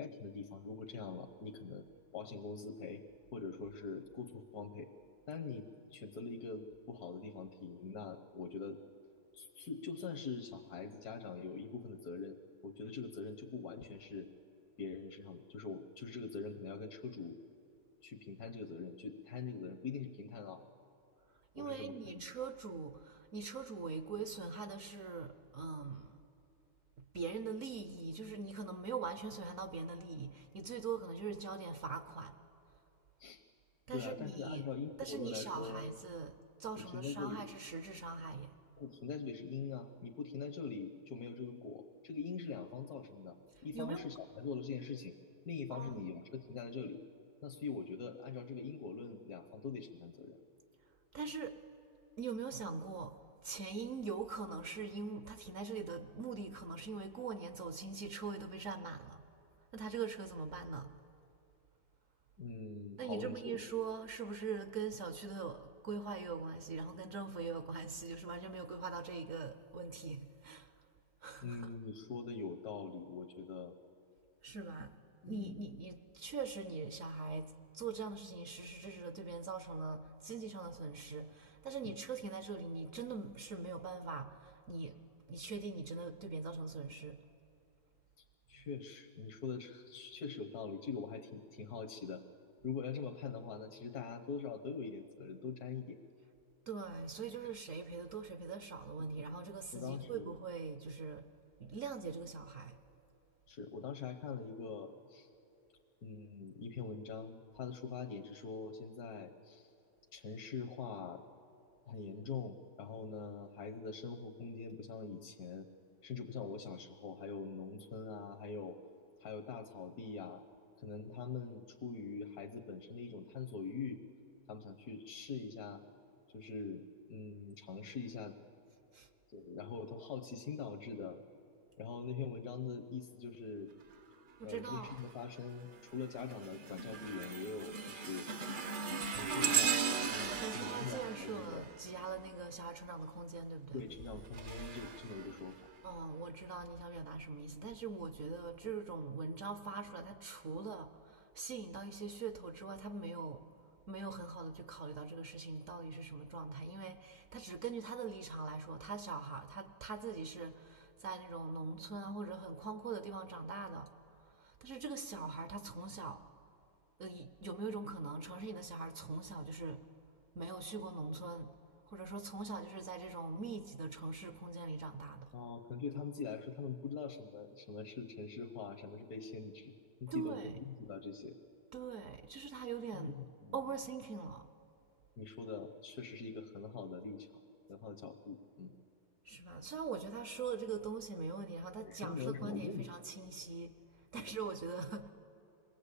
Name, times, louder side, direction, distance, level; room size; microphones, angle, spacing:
voice 1, 0.0-1.8 2.1-3.0 3.3-4.9 5.3-8.8 9.3-12.4 12.6-14.3 14.8-17.4 18.0-20.6 21.5-22.2 33.2-33.4 33.9-35.8 36.8-37.5 38.8-45.1 45.5-47.0 47.4-50.4 62.4-63.6 71.4-73.7 75.2-75.7 81.8-82.0 88.5-92.3 92.6-96.0 99.7-100.3 103.5-105.3 106.0-109.7 110.1-111.2 111.9-115.7 116.0-118.8 119.2-120.4 120.8-124.0 124.5-125.8 126.3-128.4 129.3-131.2 131.8-133.7 134.4-138.3 138.6-138.7 139.1-141.7 143.7-145.6 175.3-179.7 180.0-180.4 180.6-181.3 182.9-183.5 185.2-187.3 187.7-188.7 191.8-192.9 194.2-194.3, left 5 dB, 80° left, 1.5 m, -43 dB
voice 2, 21.5-26.2 27.0-32.4 33.9-34.6 35.0-38.8 43.6-44.0 45.7-46.0 51.1-51.6 52.2-59.3 59.7-60.9 63.0-70.7 71.2-71.7 74.4-74.9 75.3-85.0 85.3-87.2 96.7-101.3 101.6-102.8 128.9-129.1 134.1-135.0 140.3-143.9 145.8-153.4 153.9-163.9 164.2-166.3 167.0-169.9 170.3-171.5 171.9-175.3 180.1-180.6 181.7-183.1 183.5-184.5 189.2-195.1, right 4 dB, 65° right, 1.1 m, -43 dB
sound 1, 134.8-135.2 135.7-142.5 143.8-146.0 146.6-146.8 147.7-147.8, right 6 dB, 45° right, 0.7 m, -38 dB
27.5 x 20.5 x 8.4 m
omnidirectional pair, 1.6 m